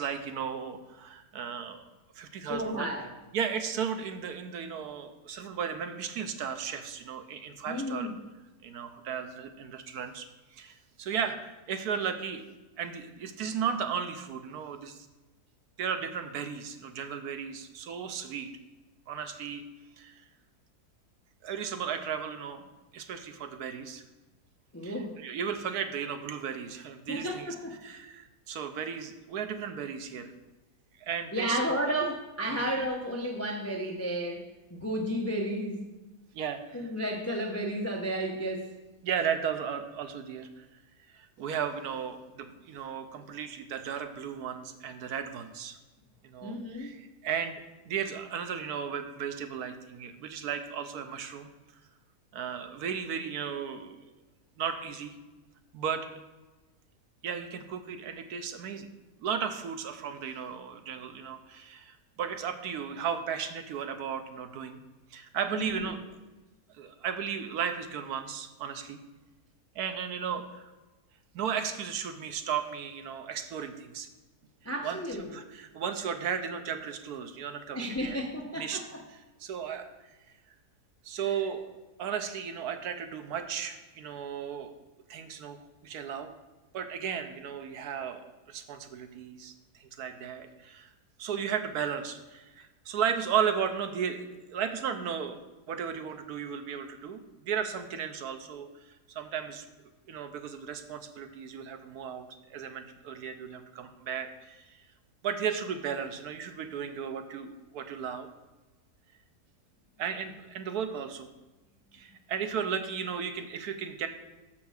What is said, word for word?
like you know uh, fifty thousand one. Yeah, it's served in the in the you know served by the Michelin star chefs, you know, in, in five star you know hotels and restaurants. So yeah, if you're lucky, and it's, this is not the only food. You know, this there are different berries. You know, jungle berries, so sweet. Honestly, every summer I travel. You know, especially for the berries. You you will forget the you know blueberries. These things. So berries, we have different berries here, and Yeah, I've taste. heard of I heard of only one berry there. Goji berries. Yeah, Red color berries are there, I guess. yeah, red are are also there. We have you know the you know completely the dark blue ones and the red ones. You know, Mm-hmm. and there's another you know ve- vegetable I think which is like also a mushroom. Uh, very very you know not easy, but yeah, you can cook it and it tastes amazing. Lot of foods are from the you know jungle, you know, but it's up to you how passionate you are about you know doing. I believe you know, I believe life is good once, honestly, and and you know, no excuses should me stop me you know exploring things. Once you, Absolutely. once you are dead, you know chapter is closed. You are not coming again. Finished. So I, so honestly, you know, I try to do much, you know, things, you know, which I love. But again, you know, you have responsibilities, things like that. So you have to balance. So life is all about, you know, the life is not, you know, whatever you want to do, you will be able to do. There are some challenges also. Sometimes, you know, because of the responsibilities, you will have to move out. As I mentioned earlier, you will have to come back. But there should be balance. You know, you should be doing your- what you what you love, and and, and the work also. And if you're lucky, you know you can if you can get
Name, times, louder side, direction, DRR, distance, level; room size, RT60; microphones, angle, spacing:
voice 1, 0.0-1.8 2.1-2.9 3.3-8.1 8.6-10.3 10.5-12.4 12.8-15.1 15.8-18.5 19.1-19.6 20.0-20.2 21.4-22.7 22.9-24.0 24.8-27.5 27.8-30.3 31.0-31.6 36.3-36.8 39.0-40.7 41.1-45.8 46.2-51.5 52.3-54.0 54.6-55.1 55.7-56.1 57.2-58.9 59.2-64.8 65.1-66.0 66.8-69.0 69.7-70.7 71.3-74.1 74.8-75.0 75.3-78.2 78.6-78.8 79.1-79.9 81.0-81.7 82.0-84.7 85.1-86.3 86.7-90.9 91.2-95.4 95.7-98.7 99.1-99.7 100.1-104.8 105.2-108.3 110.0-111.3 111.9-114.1, right 7 dB, 75° right, 8 dB, 1.2 m, -35 dB
voice 2, 2.5-3.1 7.7-8.1 24.7-25.2 27.1-27.8 31.3-35.8 36.7-38.7 46.4-46.9 65.5-65.9 74.6-75.3 77.7-79.0 81.2-81.4, equal, 25° left, 1 dB, 0.3 m, -32 dB
6.5 x 5.8 x 6.4 m, 1.1 s
omnidirectional pair, 1.7 m